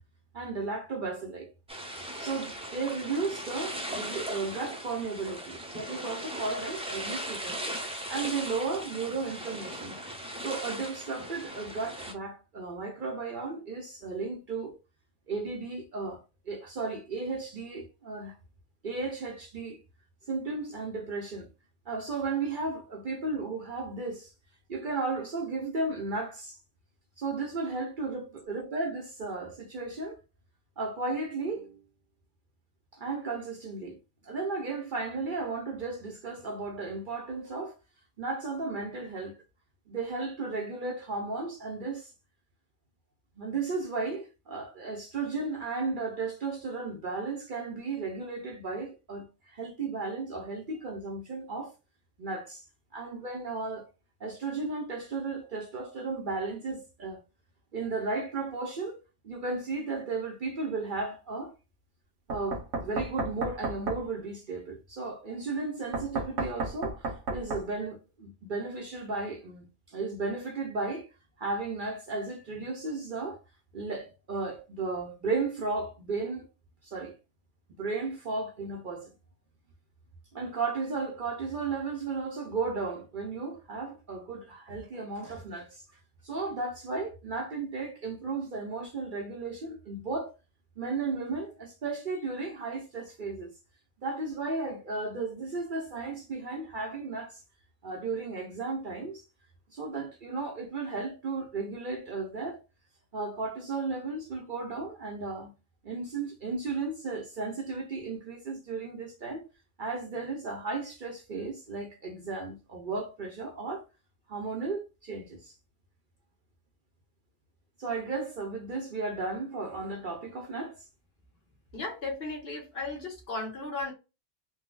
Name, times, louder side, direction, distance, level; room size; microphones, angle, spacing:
voice 1, 0.3-1.5 2.2-7.6 8.1-10.0 10.4-14.8 15.3-18.4 18.8-19.8 20.2-21.5 21.9-24.3 24.7-26.6 27.2-30.2 30.8-31.8 32.9-34.0 34.2-37.8 38.2-39.4 39.9-42.1 43.4-51.7 52.2-52.7 52.9-53.9 54.2-57.2 57.7-61.5 62.3-71.1 71.4-73.4 73.7-76.5 76.8-77.2 77.8-79.1 80.3-85.8 86.2-90.3 90.8-93.5 94.0-97.4 97.8-99.3 99.7-102.6 103.1-105.5 105.8-109.4 109.8-113.8 114.3-115.5 117.8-120.9, right 3 dB, 50° right, 0.7 m, -34 dB
sound 1, 1.7-12.1, right 1 dB, 5° right, 0.5 m, -38 dB
Knock, 62.3-64.0 65.9-67.6, right 3 dB, 85° right, 1.4 m, -32 dB
voice 2, 121.7-123.9, left 3 dB, 55° left, 1.5 m, -35 dB
3.9 x 2.2 x 2.2 m
omnidirectional pair, 1.2 m